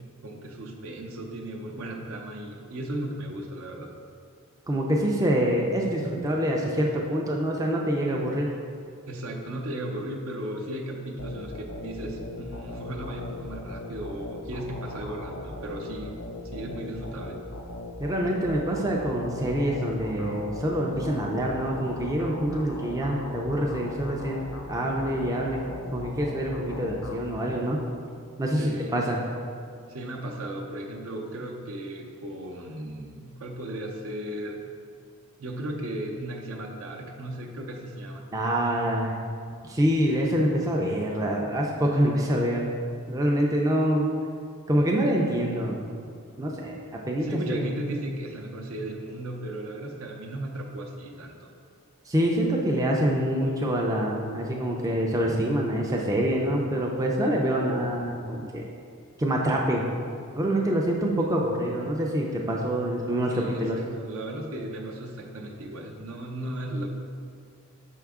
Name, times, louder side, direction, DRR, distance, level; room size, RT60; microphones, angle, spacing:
voice 1, 0.2-4.0 9.1-16.1 16.4-17.4 28.5-28.9 29.9-34.7 35.4-38.3 47.2-51.5 63.3-66.9, right 1 dB, 65° right, 2 dB, 0.6 m, -36 dB
voice 2, 4.7-8.5 18.0-27.8 28.4-29.2 38.3-39.1 39.6-42.7 43.1-44.1 44.7-45.8 46.4-46.7 47.1-47.7 52.1-58.7 59.2-59.9 60.4-63.8, right 1 dB, 15° right, -2 dB, 0.4 m, -26 dB
sound 1, 11.2-27.8, left 2 dB, 70° left, 0.6 m, -39 dB
6.0 x 4.6 x 3.6 m, 2.3 s
head